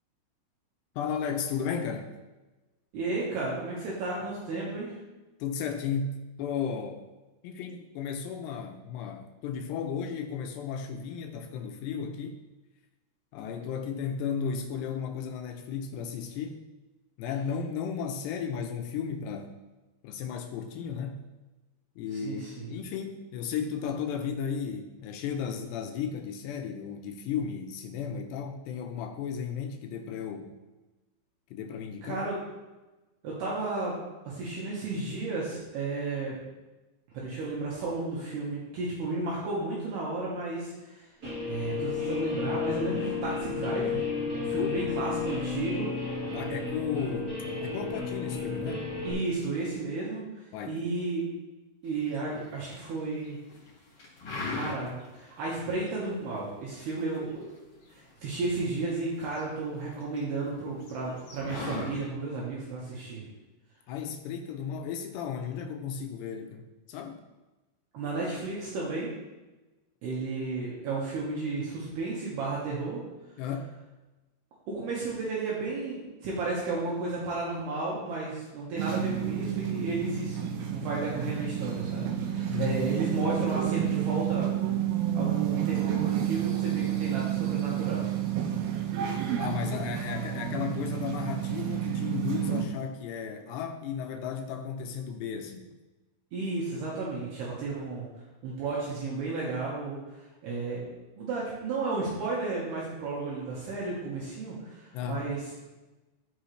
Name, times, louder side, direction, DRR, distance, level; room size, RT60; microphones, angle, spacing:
voice 1, 1.0-2.1 5.4-7.0 7.4-12.4 13.3-16.6 17.2-19.5 20.0-21.3 22.0-30.6 31.5-32.2 44.5-44.8 46.3-48.9 50.5-50.8 63.9-67.2 73.4-73.8 82.5-82.8 89.4-95.7 104.9-105.3, left 7 dB, 75° left, 4 dB, 2.7 m, -34 dB
voice 2, 2.9-4.9 22.1-22.7 32.0-32.4 33.2-34.0 34.2-36.4 37.1-41.1 41.5-44.0 44.4-45.9 49.0-51.2 51.8-53.4 54.5-57.5 57.9-63.2 67.9-69.1 70.0-73.0 74.7-80.4 80.7-84.5 85.1-88.1 96.3-98.1 98.4-100.0 100.4-100.8 101.2-105.6, right 3 dB, 65° right, -5 dB, 3.2 m, -33 dB
Guitar, 41.2-49.1, left 5 dB, 25° right, 3.3 m, -32 dB
sound 1, 52.1-52.8 53.2-53.7 54.0-55.1 55.4-55.5 55.9-56.4 56.8-58.6 59.0-60.2 60.5-60.6 60.8-61.9, left 3 dB, 40° left, 2.2 m, -37 dB
sound 2, 78.8-92.7, right 10 dB, 85° right, 2.1 m, -30 dB
14.5 x 5.6 x 3.3 m, 1.1 s
omnidirectional pair, 5.5 m